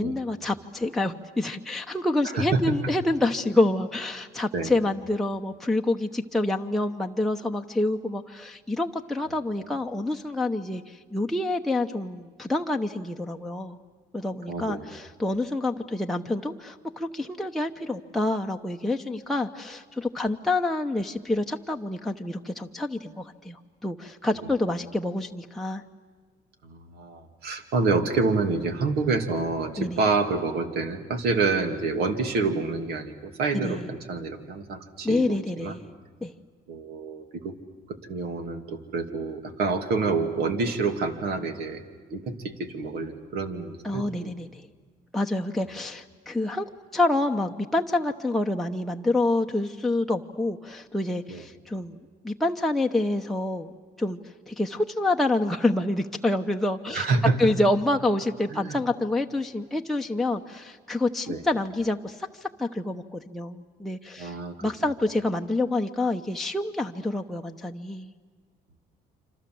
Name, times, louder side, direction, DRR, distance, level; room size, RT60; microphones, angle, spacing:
voice 1, 0.0-13.8 14.1-25.8 29.8-30.1 33.5-33.9 35.0-35.8 36.2-36.3 43.8-44.6 45.1-46.7 46.9-52.0 52.2-53.7 54.0-54.2 54.5-57.0 57.4-64.3 64.6-68.1, left 2 dB, ahead, 1 dB, 0.9 m, -27 dB
voice 2, 2.2-2.6 4.5-4.7 9.7-9.8 14.5-14.9 26.6-35.7 36.7-37.6 37.9-41.8 42.1-44.3 51.3-51.4 56.9-57.4 58.5-58.8 61.3-61.4 64.2-64.7, right 4 dB, 70° right, 7 dB, 2.7 m, -28 dB
28.0 x 26.0 x 7.8 m, 1.5 s
cardioid pair, 110°, 17 cm